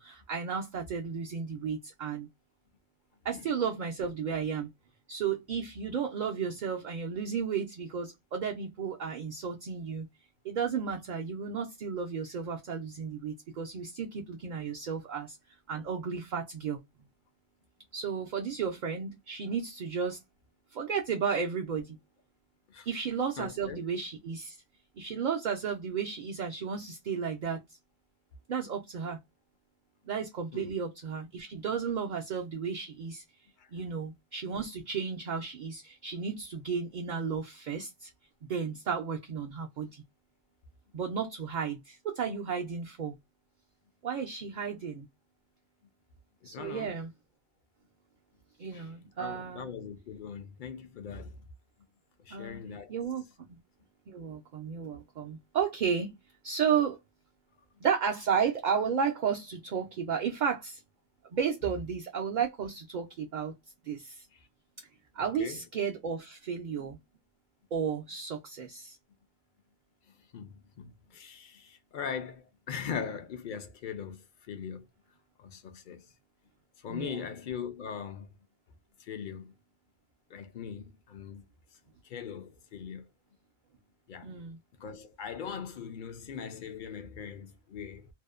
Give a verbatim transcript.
I now started losing the weight, and I still love myself the way I am. So if you don't love yourself and you're losing weight because other people are insulting you, it doesn't matter. You will not still love yourself after losing the weight, because you still keep looking at yourself as an ugly fat girl. So for this your friend, she needs to just forget about everybody. If she loves herself the Okay. way she is, if she loves herself the way she is and she wants to stay like that, that's up to her. That is completely up to her. If she doesn't love herself the way she is, you know, she wants to change how she is, she needs to gain inner love first, then start working on her body. But not to hide. What are you hiding for? Why is she hiding? So No, no. yeah, you know, That, that uh was a good one. Thank you for that, for uh sharing that. you're welcome. You're welcome. You're welcome. Okay. So that aside, I would like us to talk about, in fact, based on this, I would like us to talk about this. Are we Okay. scared of failure or success? All right. If we are scared of failure or success, for me, Yeah. I feel um, failure. Like me, I'm scared of failure. Yeah, Mm, because I don't want to, you know, see myself where my parents were.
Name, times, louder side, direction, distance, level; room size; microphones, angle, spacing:
voice 1, 0.0-2.3 3.2-4.7 5.1-10.1 10.4-15.4 15.7-16.8 17.9-20.2 20.7-22.0 22.8-24.6 25.0-27.6 28.5-29.2 30.1-33.2 33.7-38.1 38.4-40.0 40.9-43.1 44.0-45.1 46.4-47.1 48.6-49.7 52.3-53.2 53.5-53.6 54.1-56.1 56.4-57.0 57.8-60.8 61.3-63.5 63.8-64.3 65.1-67.0 67.7-69.0 76.9-77.2 84.2-84.6, right 6 dB, 55° right, 0.5 m, -33 dB
voice 2, 23.4-23.8 30.5-30.7 33.6-33.7 46.5-46.9 48.7-48.9 49.2-51.3 52.2-52.9 65.4-65.6 70.3-74.9 75.4-76.0 76.8-78.3 79.0-79.5 80.3-81.4 82.0-83.0 84.1-84.3 84.8-88.1, left 7 dB, 60° left, 0.6 m, -40 dB
2.6 x 2.1 x 2.3 m
omnidirectional pair, 1.1 m